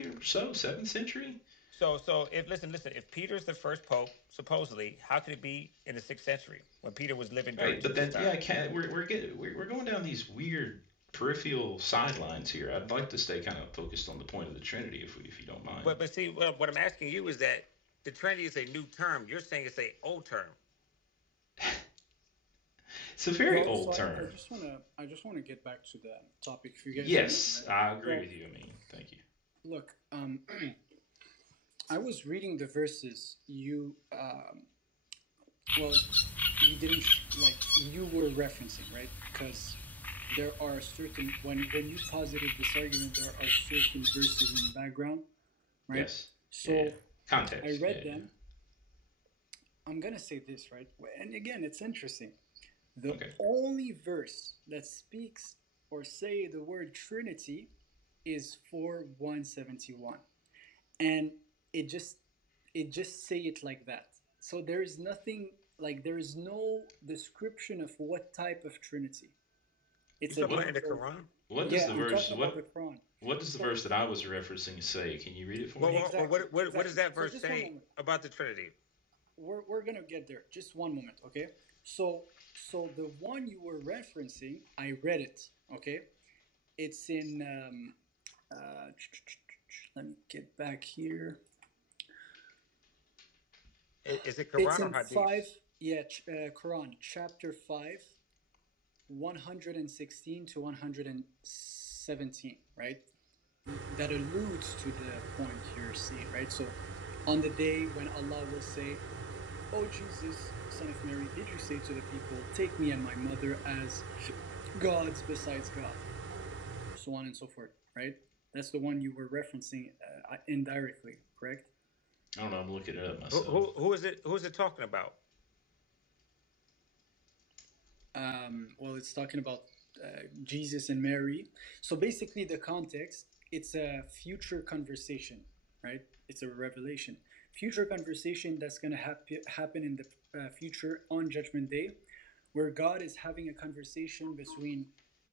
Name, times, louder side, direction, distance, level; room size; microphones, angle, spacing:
voice 1, 0.0-1.3 7.6-10.8 11.1-15.9 21.6-21.8 22.9-24.2 24.5-24.6 26.9-28.5 28.9-29.0 45.9-46.2 46.6-46.8 47.3-47.8 53.1-53.2 70.4-70.6 71.5-72.5 73.2-76.0 122.3-123.6, left 3 dB, 50° left, 1.5 m, -35 dB
voice 2, 1.7-4.1 4.5-7.8 8.1-8.3 15.8-17.6 18.1-20.5 70.5-71.2 75.8-77.7 78.0-78.7 94.1-95.0 123.3-125.1 144.2-144.7, left 8 dB, 85° left, 0.3 m, -34 dB
voice 3, 23.5-27.4 28.1-28.2 29.6-29.8 30.1-30.7 31.2-31.4 31.8-34.6 35.8-36.0 36.6-39.1 39.3-39.8 40.3-45.2 45.9-46.1 46.5-47.0 47.6-48.3 49.9-52.3 52.6-52.7 53.0-55.5 55.9-57.7 58.3-60.2 60.5-60.7 61.0-61.3 61.7-62.1 62.7-64.0 64.4-65.5 65.8-69.3 70.2-71.0 71.6-73.0 73.6-73.7 75.9-76.3 76.7-76.8 77.2-77.8 79.4-81.5 81.9-82.2 82.6-86.0 86.8-87.9 88.5-89.4 89.7-91.4 92.1-92.4 94.1-94.3 94.6-98.0 99.1-103.0 103.7-106.9 107.3-109.0 109.7-114.3 114.7-116.0 117.0-117.7 118.0-118.1 118.5-121.2 121.4-121.6 128.1-129.6 129.9-133.2 133.5-135.4 135.8-136.0 136.4-140.0 140.3-144.9, right 4 dB, 50° right, 0.4 m, -38 dB
sound 1, 35.7-44.7, left 2 dB, 10° left, 0.4 m, -32 dB
sound 2, 103.7-117.0, right 4 dB, 90° right, 0.7 m, -43 dB
7.7 x 5.4 x 3.8 m
head